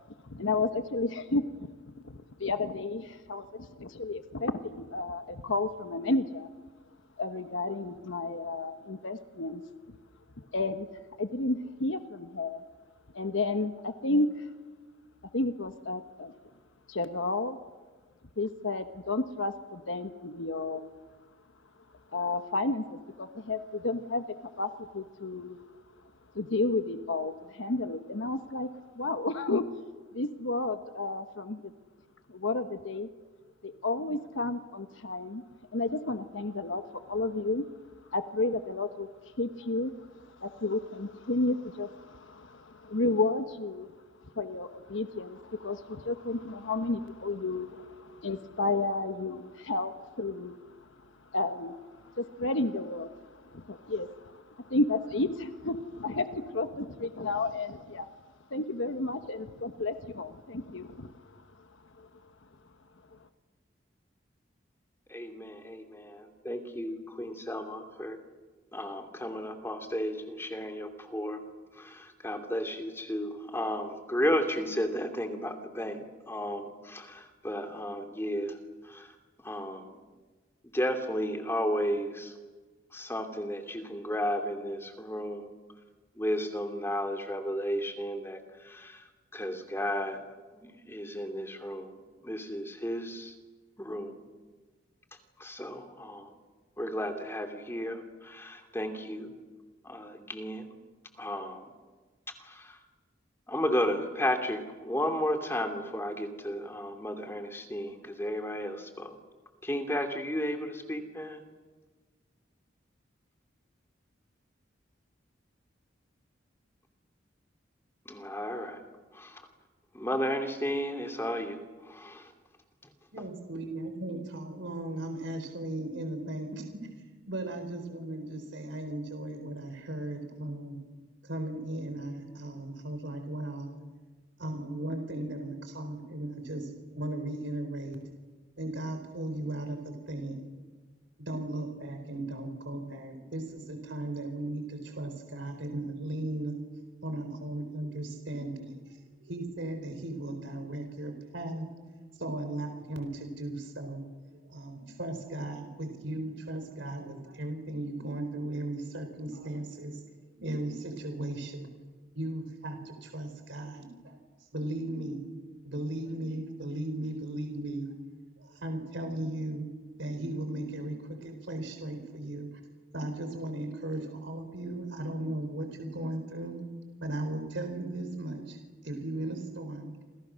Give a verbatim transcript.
And I was actually, the other day, I was actually expecting uh, a call from a manager uh, regarding my uh, investments, and I didn't hear from her. And then I think, I think it was uh, uh, Gerald, he said, don't trust the bank with your uh, finances, because they have, they don't have the capacity to to deal with it all, to handle it. And I was like, wow, this world uh, from the word of the day, they always come on time. And I just want to thank the Lord for all of you. I pray that the Lord will keep you, that He will continue to just reward you for your obedience, because you just don't know how many people you inspire, you help through um, just spreading the word. So yes, I think that's it. I have to cross the street now, and yeah, thank you very much, and God bless you all. Thank you. Amen, amen. Thank you, Queen Selma, for um, coming up on stage and sharing your pour. God bless you too. Um, Griotry said that thing about the bank, um, but um, yeah, um, definitely always something that you can grab in this room: wisdom, knowledge, revelation. That because God is in this room. This is His room. So um, we're glad to have you here. Thank you uh, again. Um, I'm going to go to Patrick one more time before I get to um, Mother Ernestine, because everybody else spoke. King Patrick, you able to speak, man? All right. Mother Ernestine, it's all you. Yes, sweetie, I can't talk long. I'm actually in the bank. But I just wanted to say I enjoyed what I heard um, coming in. I, um, I was like, wow. Um, one thing that I caught, and I just want to reiterate, when God pull you out of a thing, don't look back and don't go back. This is the time that we need to trust God and lean on our own understanding. He said that He will direct your path, so allow Him to do so. Um, trust God with you. Trust God with everything you're going through, every circumstances, every situation. You have to trust God. Believe me, believe me, believe me, believe me. I'm telling you that He will make every crooked place straight for you. So I just want to encourage all of you. I don't know what you're going through, but I will tell you this much. If you're in a storm,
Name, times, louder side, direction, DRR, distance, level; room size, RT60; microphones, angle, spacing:
voice 1, 0.3-1.7 2.0-6.5 7.2-9.6 10.5-10.9 11.2-12.6 13.1-14.3 15.3-16.3 16.9-17.6 18.4-20.8 22.1-25.6 26.3-28.7 28.9-29.6 30.1-31.7 32.3-33.1 33.6-35.4 35.7-37.7 38.1-39.1 39.4-39.9 40.4-43.9 44.3-50.6 51.3-51.8 52.2-58.1 58.5-61.1 62.0-62.1, left 2 dB, 85° left, 9 dB, 1.2 m, -32 dB
voice 2, 65.1-68.2 68.7-71.4 71.7-78.6 78.8-79.9 80.6-82.3 82.9-85.5 86.1-89.1 89.3-90.2 90.5-92.0 92.2-93.3 93.8-94.2 95.4-96.4 96.8-99.3 99.8-100.7 101.1-101.7 102.4-102.8 103.5-109.2 109.6-111.4 118.0-118.8 119.1-119.5 119.9-122.3 123.2-123.3, equal, 15° left, 4 dB, 2.7 m, -33 dB
voice 3, 123.1-126.8 127.3-130.8 131.2-133.7 134.4-138.0 138.6-140.4 141.2-146.5 147.0-149.0 149.3-151.7 152.2-154.0 154.5-160.0 160.3-161.7 162.1-164.2 164.5-165.2 165.6-167.9 168.4-169.7 170.0-172.5 172.9-176.6 177.0-178.6 178.8-179.9, right 1 dB, 75° right, 6 dB, 4.2 m, -36 dB
28.5 x 28.0 x 6.4 m, 1.4 s
head